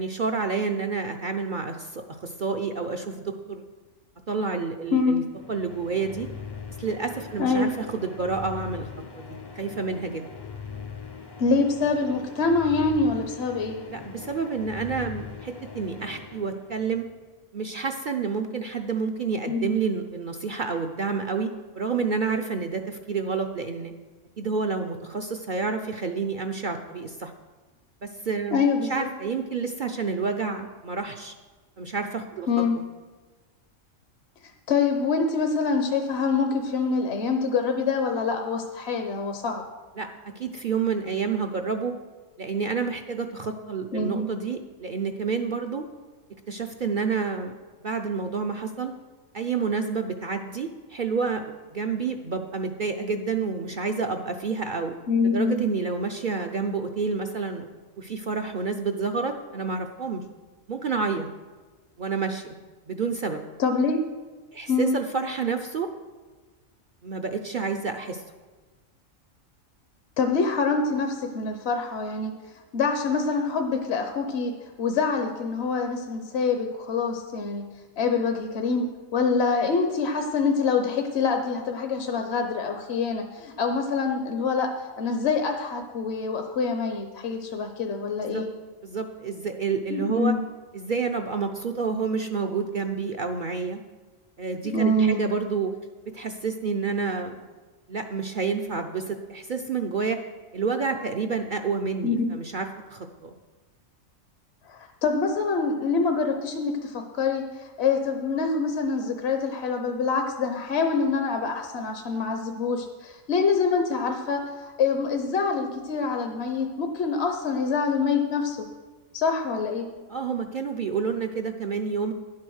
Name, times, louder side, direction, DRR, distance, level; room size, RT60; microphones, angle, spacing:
voice 1, 0.0-3.6 4.3-5.2 5.5-6.3 6.8-8.9 9.1-9.2 9.5-10.2 13.9-17.1 17.5-23.9 24.4-27.3 28.0-31.3 31.8-32.5 32.7-32.8 40.0-41.9 42.4-45.9 46.3-47.5 47.8-48.9 49.3-51.4 51.7-54.9 55.2-57.7 58.0-60.2 60.7-61.3 62.0-62.5 62.9-63.4 64.5-65.9 67.0-68.2 88.3-88.5 88.8-90.3 90.7-93.8 94.4-95.7 96.1-97.4 97.9-100.2 100.5-103.3 120.1-122.1, right 5 dB, 50° right, 5 dB, 0.7 m, -29 dB
voice 2, 4.9-5.2 7.4-7.7 11.4-13.8 19.5-19.7 28.5-29.1 32.5-32.8 34.7-39.6 43.9-44.3 55.1-55.6 63.6-64.0 64.7-64.9 70.2-72.3 72.7-74.5 74.8-77.7 78.0-78.9 79.1-84.7 85.0-88.5 89.9-90.4 94.7-95.2 102.0-102.3 104.7-118.6 119.1-119.9, left 4 dB, 55° left, 5 dB, 1.0 m, -25 dB
sound 1, 5.3-17.1, left 6 dB, 25° left, 0.5 m, -41 dB
10.5 x 8.6 x 6.3 m, 1.3 s
omnidirectional pair, 1.4 m